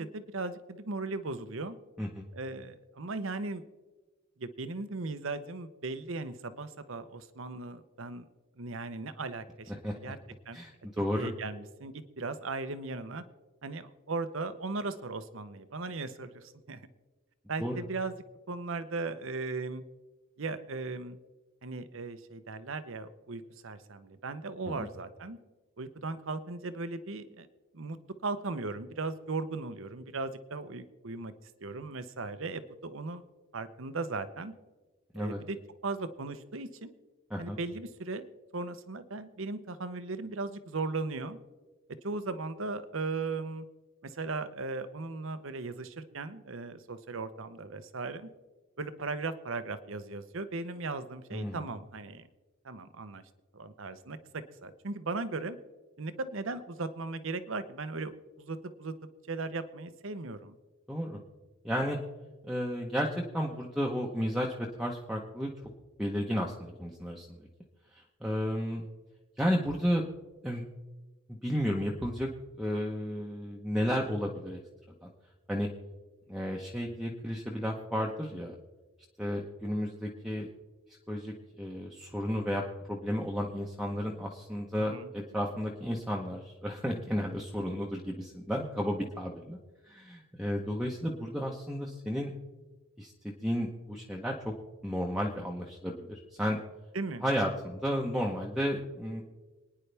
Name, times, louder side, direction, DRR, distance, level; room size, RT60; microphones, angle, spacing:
voice 1, 0.0-1.8 2.3-3.6 4.4-8.3 8.6-10.2 10.5-10.6 11.0-13.2 13.6-16.9 17.5-18.1 18.5-19.8 20.4-21.2 21.6-25.4 25.8-27.5 27.7-28.0 28.2-31.3 31.6-33.2 33.5-34.5 35.2-35.6 35.8-37.0 37.4-38.3 38.5-41.4 42.0-43.7 44.0-48.3 48.8-52.3 52.6-53.2 53.5-55.6 56.0-58.1 58.4-58.9 59.3-60.5 84.8-85.1 96.9-97.3, right 3 dB, 65° right, 12 dB, 0.8 m, -37 dB
voice 2, 2.0-2.3 9.8-10.1 10.5-11.3 17.6-17.8 24.7-24.9 35.1-35.4 37.3-37.6 51.3-51.6 60.9-61.2 61.6-62.0 62.4-63.1 63.3-65.5 66.0-67.4 67.9-68.8 69.4-70.0 70.4-70.6 71.3-72.3 72.6-74.6 75.0-75.1 75.5-75.7 76.3-78.5 79.2-80.5 81.1-89.6 89.9-92.3 93.0-94.5 94.8-96.6 97.2-99.2, equal, ahead, -2 dB, 0.9 m, -33 dB
26.5 x 9.9 x 3.4 m, 1.2 s
head